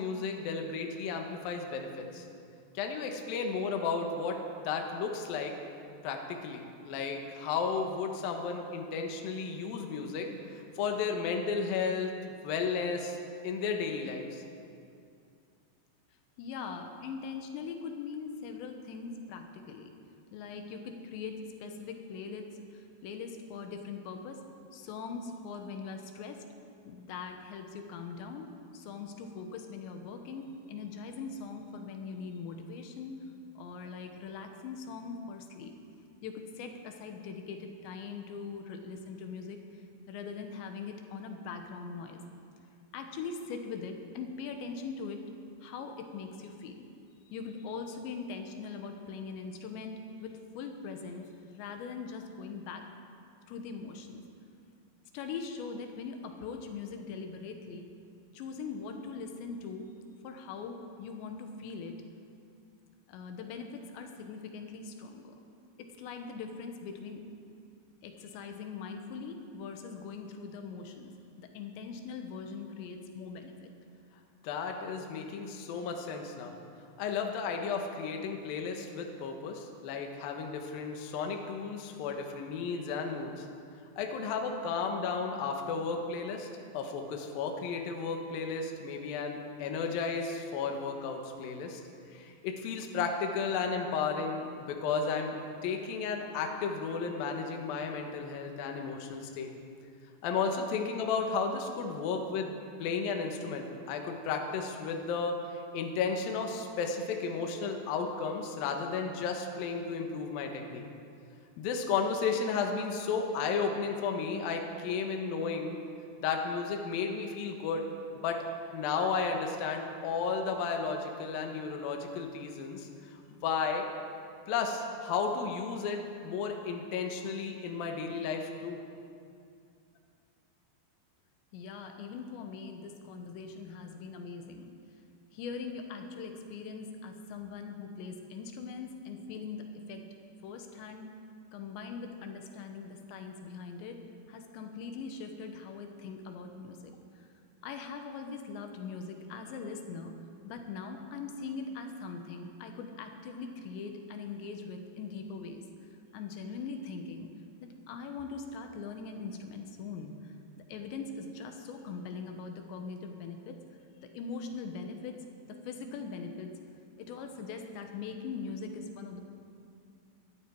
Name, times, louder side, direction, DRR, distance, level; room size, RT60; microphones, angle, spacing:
voice 1, 0.0-2.2 2.7-4.4 4.6-5.5 6.0-13.2 13.4-14.4 74.4-76.6 77.0-83.5 84.0-86.5 86.7-91.8 92.1-99.5 100.2-102.5 102.8-110.8 111.6-115.8 116.2-117.9 118.1-118.5 118.7-123.9 124.5-128.8, left 5 dB, 70° left, 3 dB, 2.6 m, -33 dB
voice 2, 16.4-19.9 20.3-24.4 24.7-26.4 26.9-28.5 28.7-33.2 33.6-35.7 36.2-42.2 42.9-45.2 45.6-46.8 47.3-52.9 53.5-54.2 55.1-57.9 58.3-59.9 60.2-61.9 63.1-65.3 66.0-67.2 68.0-71.1 71.4-73.7 131.5-134.7 135.3-140.0 140.4-141.1 141.5-144.0 144.3-147.3 147.6-150.1 150.4-155.6 156.1-157.3 157.6-160.3 160.7-163.6 164.1-166.5 167.0-169.2, left 5 dB, 85° left, 5 dB, 3.4 m, -41 dB
20.5 x 12.5 x 4.6 m, 2.4 s
omnidirectional pair, 5.0 m